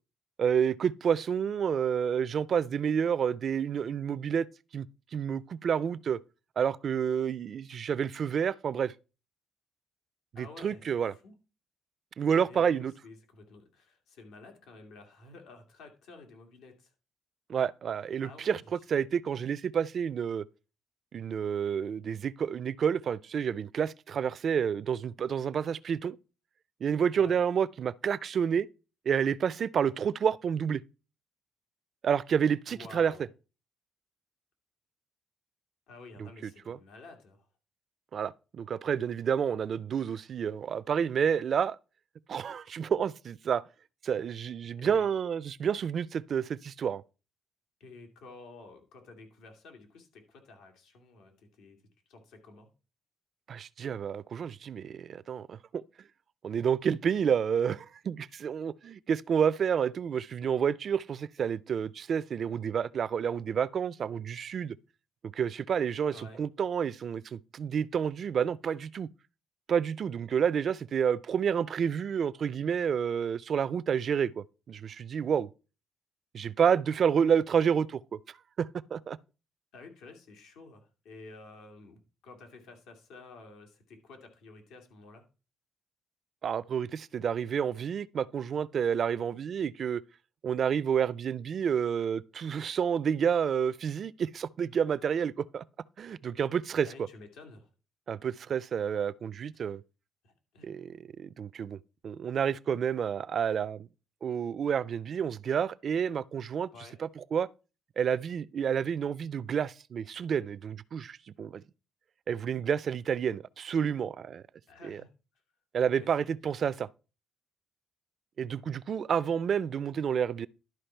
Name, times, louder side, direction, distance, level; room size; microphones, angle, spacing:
voice 1, 0.4-4.5 4.7-4.9 5.1-6.2 6.6-8.9 10.4-11.1 12.2-12.9 17.5-20.5 21.1-26.2 26.8-28.7 29.1-30.8 32.0-33.1 36.2-36.8 38.1-41.8 42.3-43.6 44.0-47.0 53.5-55.8 56.4-64.8 65.2-69.1 69.7-75.5 76.3-79.2 86.4-90.0 90.4-95.6 96.0-96.9 98.1-99.8 100.6-103.9 104.2-106.7 107.0-107.5 108.0-111.6 112.3-114.4 114.8-115.0 115.7-116.9 118.4-120.5, right 7 dB, 55° right, 0.4 m, -29 dB
voice 2, 10.3-10.8 11.1-11.3 12.5-16.9 18.2-18.6 27.2-27.4 32.7-33.3 35.9-37.5 44.8-45.1 47.8-51.8 52.1-52.7 66.1-66.4 79.7-85.2 96.8-97.7 99.6-99.7 100.2-100.7 106.7-107.0 114.7-115.1 115.8-116.1, left 3 dB, 90° left, 2.3 m, -51 dB
12.0 x 4.7 x 4.4 m
cardioid pair, 90°, 0 cm